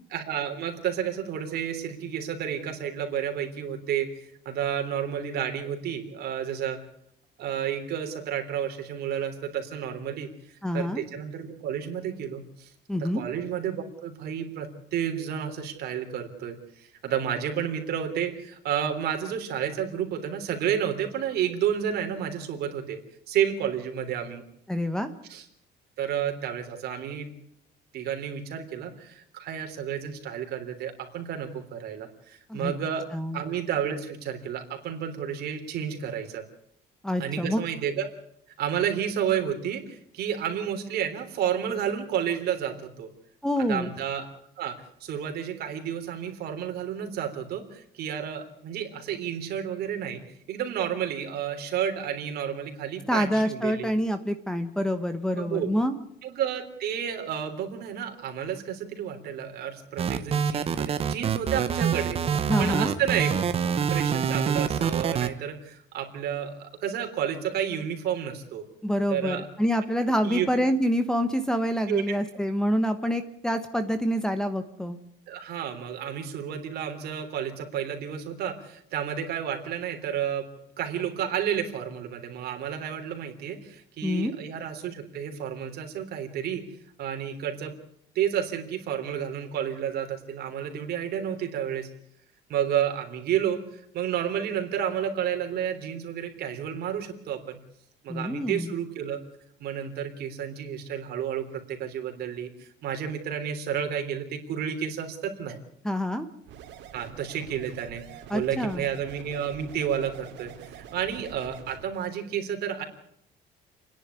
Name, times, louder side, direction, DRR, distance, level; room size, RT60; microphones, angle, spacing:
voice 1, 0.1-6.8 7.4-10.3 10.7-12.7 13.0-23.0 23.3-24.4 25.3-25.5 26.0-27.3 27.9-33.1 33.3-36.4 37.2-38.1 38.6-43.1 43.7-44.3 44.6-44.8 45.0-50.2 50.5-53.9 55.4-55.7 56.2-63.3 63.7-68.6 69.1-69.5 70.2-70.5 71.9-72.1 75.3-80.5 80.8-86.6 87.0-87.7 88.2-91.9 92.5-97.6 98.0-99.2 99.6-105.6 106.9-112.9, right 9 dB, 60° right, 5 dB, 3.5 m, -31 dB
voice 2, 10.6-11.0 12.9-13.2 24.7-25.1 32.5-32.7 33.1-33.4 37.0-37.6 43.4-43.9 53.1-56.0 62.5-62.9 68.8-75.0 84.0-84.3 98.1-98.7 105.8-106.3 108.3-108.8, equal, 5° left, 9 dB, 1.0 m, -26 dB
sound 1, 60.0-65.3, right 7 dB, 35° right, 1.2 m, -26 dB
sound 2, 106.5-111.8, right 9 dB, 85° right, 2.5 m, -45 dB
28.5 x 10.5 x 9.7 m, 0.70 s
cardioid pair, 165°, 18 cm